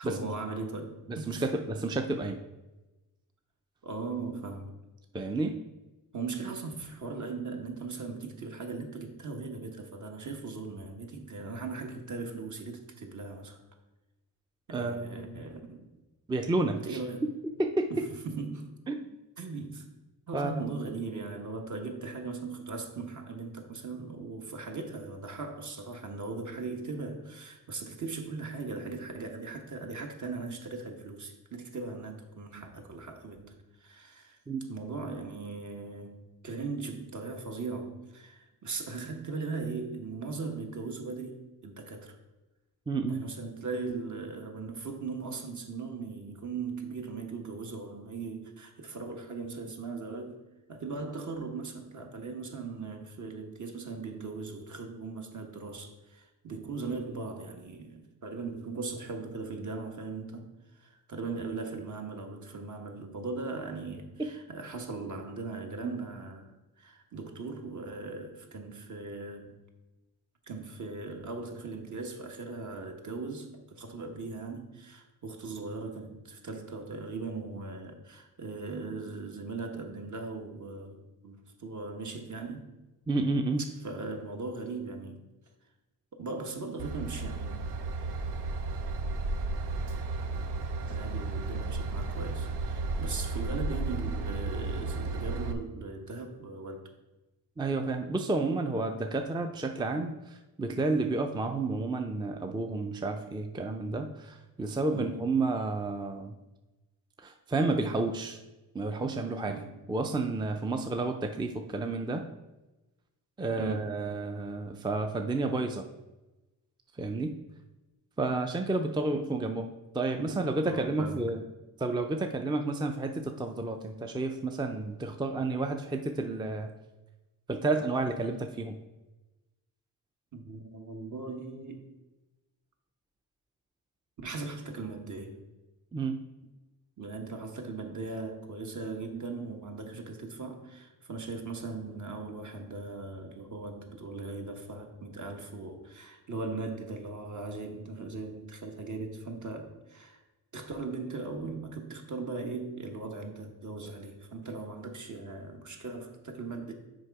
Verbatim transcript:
طب بس هو عمل ايه طيب؟ بس مش كاتب بس مش هكتب قايمه. اه فاهم. فاهمني؟ هو المشكلة أصلا في حوار العلم ده إن أنت مثلا بتكتب الحاجة اللي أنت جبتها وهي جابتها، فده أنا شايفه ظلم. يعني ليه تكتب؟ أنا أهم حاجة جبتها بفلوسي، ليه تكتب لها مثلا؟ آه آه، بياكلونا. أنت إيه رأيك؟ هو فعلا ف- الموضوع غريب. يعني لو أنت جبت حاجة مثلا كنت عايز تضمن حق بنتك مثلا وفي حاجتها، ده حقه الصراحة إن هو يجيب حاجة يكتبها. بس ما تكتبش كل حاجة، ده حاجة حاجة دي حاجة دي حاجتي أنا أنا اشتريتها بفلوسي، ليه تكتبها إنها تكون من حقك ولا حق بنتك؟ الموضوع يعني كرنج بطريقة فظيعة. بس أنا خدت بالي بقى إيه إن معظم اللي بيتجوزوا بدري الدكاترة. م- يعني مثلا تلاقي ال- المفروض إن هم أصلا سنهم يكون كبير لما يجوا يتجوزوا، أو لما يجي يتفرغوا لحاجة مثلا اسمها زواج. أكيد بعد التخرج مثلا، لا بلاقي مثلا في الامتياز مثلا بيتجوزوا ويتخطبوا هم أثناء الدراسة، بيكونوا زمايل بعض يعني. تقريبا بيكونوا فرصة حب كده في الجامعة، فاهم أنت؟ تقريبا بيقابلها في المعمل أو بيت في المعمل. الموضوع ده يعني حصل عندنا جيراننا دكتور، و- كان في كان في أول سنة في الامتياز في آخرها اتجوز، كانت خاطبة قبليها يعني. وأخته الصغيرة كانت في تالتة تقريبا، وزميلها اتقدم لها و- والخطوبة مشيت يعني. م- م- م. فالموضوع غريب يعني. ب- بس برضه على فكرة مش يعني عادي والدنيا مشيت معاه كويس. بس في الغالب يعني ال- اللي جاب له الدهب والده. ايوه فاهم. بص عموما هو الدكاتره بشكل عام بتلاقي اللي بيقف معاهم عموما ابوهم، مش عارف ايه الكلام من ده، لسبب ان مم. هم فاهم ما بيلحقوش ما بيلحقوش يعملوا حاجه. واصلا في مصر لغوا التكليف والكلام من ده. مم. آه ف... فالدنيا بايظه. فاهمني؟ فعشان كده بيضطروا يقفوا جنبهم. طيب مثلا لو جيت اه اكلمك فاهمك. في طب لو جيت اكلمك مثلا في حته التفضيلات، انت شايف مثلا تختار انهي واحد في حته ال... في الثلاث انواع اللي كلمتك فيهم؟ والله بحسب حالتك المادية. امم. يعني انت لو حالتك المادية كويسة جدا وما عندكش مشاكل تدفع، فأنا شايف مثلا أول واحد ده اللي هو أنت بتقول لي يدفعك مية ألف و... اللي هو المادي ده، اللي هو زي بنت زي بنت خالتها جابت، فأنت تختار البنت الأول، بعد كده تختار بقى إيه الوضع اللي أنت هتتجوز عليه. فأنت لو ما عندكش مشكلة في حالتك المادية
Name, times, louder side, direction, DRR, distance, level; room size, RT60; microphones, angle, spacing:
voice 1, 0.0-1.4 3.8-4.7 6.1-13.6 14.7-15.9 16.8-17.2 17.9-18.7 19.4-19.9 20.3-34.4 34.7-42.2 43.1-50.4 50.7-60.5 60.8-66.5 66.8-69.6 70.5-82.7 83.6-85.2 86.1-87.6 90.9-96.9 104.9-105.2 109.5-109.8 113.6-114.0 120.2-121.3 130.3-131.9 134.2-135.4 137.0-150.2 150.5-156.7, right 3 dB, 50° right, 3 dB, 1.2 m, -39 dB
voice 2, 1.1-2.4 5.1-5.6 14.7-15.5 16.3-17.0 17.4-18.0 18.9-19.1 20.3-20.6 34.5-34.6 42.9-43.2 65.8-65.9 83.1-83.6 97.6-106.3 107.2-108.4 108.7-109.6 109.9-112.2 113.4-115.9 116.9-117.3 118.2-121.4 121.8-126.7 127.5-128.8 135.9-136.2, right 2 dB, 10° right, 5 dB, 0.4 m, -31 dB
Train / Engine, 86.8-95.5, right 3 dB, 85° right, 0.8 m, -33 dB
6.4 x 4.9 x 4.7 m, 1.0 s
cardioid pair, 95°, 38 cm